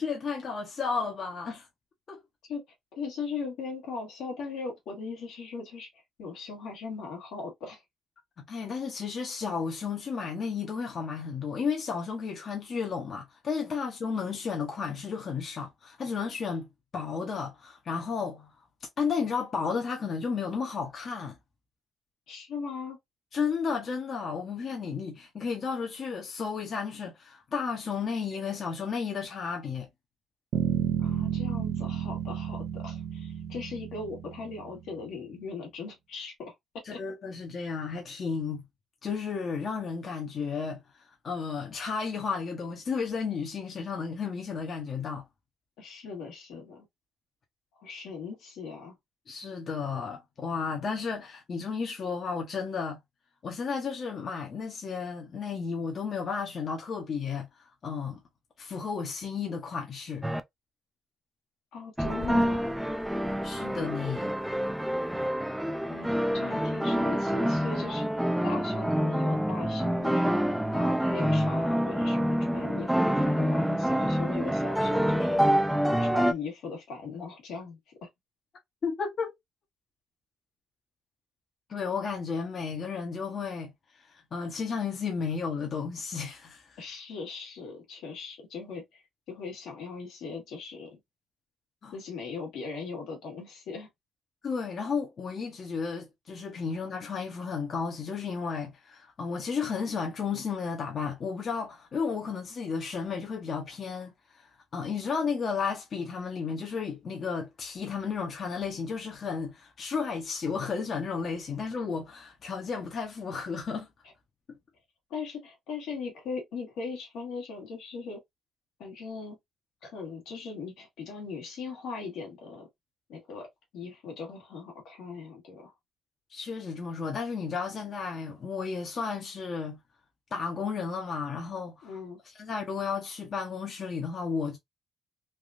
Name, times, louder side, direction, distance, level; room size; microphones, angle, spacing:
voice 1, 0.0-1.7 2.1-2.2 8.4-16.7 16.9-18.5 19.0-21.4 23.3-29.9 36.8-38.6 39.0-40.8 41.2-45.2 49.3-53.0 53.4-57.5 57.8-58.2 58.6-60.3 63.4-64.3 78.8-79.3 81.7-83.7 84.0-86.6 91.8-91.9 94.4-104.1 104.7-113.9 114.5-114.6 126.3-129.8 130.3-131.7 132.4-134.6, left 5 dB, 50° left, 0.8 m, -33 dB
voice 2, 2.9-7.8 22.3-23.0 31.0-36.5 36.9-37.0 45.8-46.9 47.8-49.0 61.7-62.7 65.9-70.4 70.7-75.4 76.0-78.1 86.8-91.0 91.9-93.9 115.1-118.2 118.8-119.4 119.8-122.7 123.1-123.5 123.7-125.7 131.8-132.2, left 5 dB, 85° left, 1.4 m, -39 dB
Bass guitar, 30.5-34.9, right 9 dB, 80° right, 0.6 m, -32 dB
sound 1, 60.2-60.4 62.0-76.3, equal, 5° right, 0.4 m, -27 dB
3.4 x 2.3 x 2.4 m
cardioid pair, 90°, 0 cm